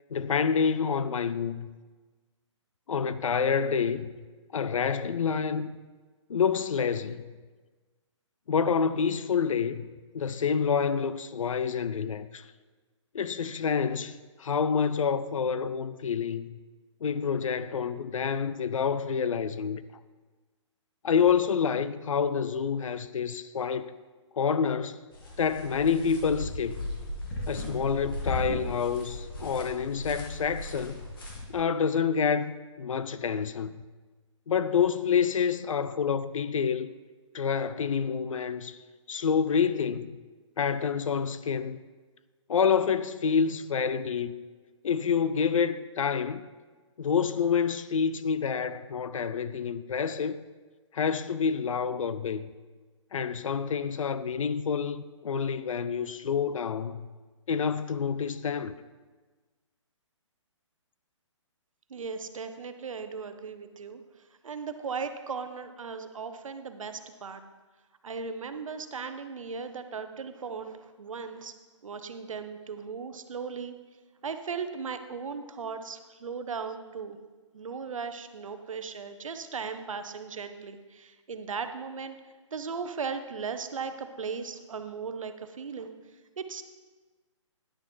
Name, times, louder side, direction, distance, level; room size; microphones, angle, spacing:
voice 1, 0.1-1.7 2.9-4.1 4.5-5.7 6.3-7.2 8.5-9.9 10.1-12.5 13.1-14.1 14.4-16.6 17.0-19.8 21.0-23.9 24.3-25.0 25.4-26.8 27.5-31.0 31.5-33.8 34.5-36.9 37.3-38.8 39.1-40.2 40.6-41.8 42.5-44.4 44.8-46.4 47.0-50.4 50.9-52.5 53.1-57.1 57.5-58.8, left 6 dB, 85° left, 0.6 m, -28 dB
sound 1, 25.1-31.4, left 1 dB, 45° left, 2.1 m, -36 dB
voice 2, 61.9-64.0 64.4-67.4 68.0-71.5 71.8-73.7 74.2-77.2 77.5-82.2 82.5-85.9 86.4-86.6, right 5 dB, 90° right, 0.8 m, -37 dB
10.0 x 7.1 x 4.4 m
hypercardioid pair, 170°, 16 cm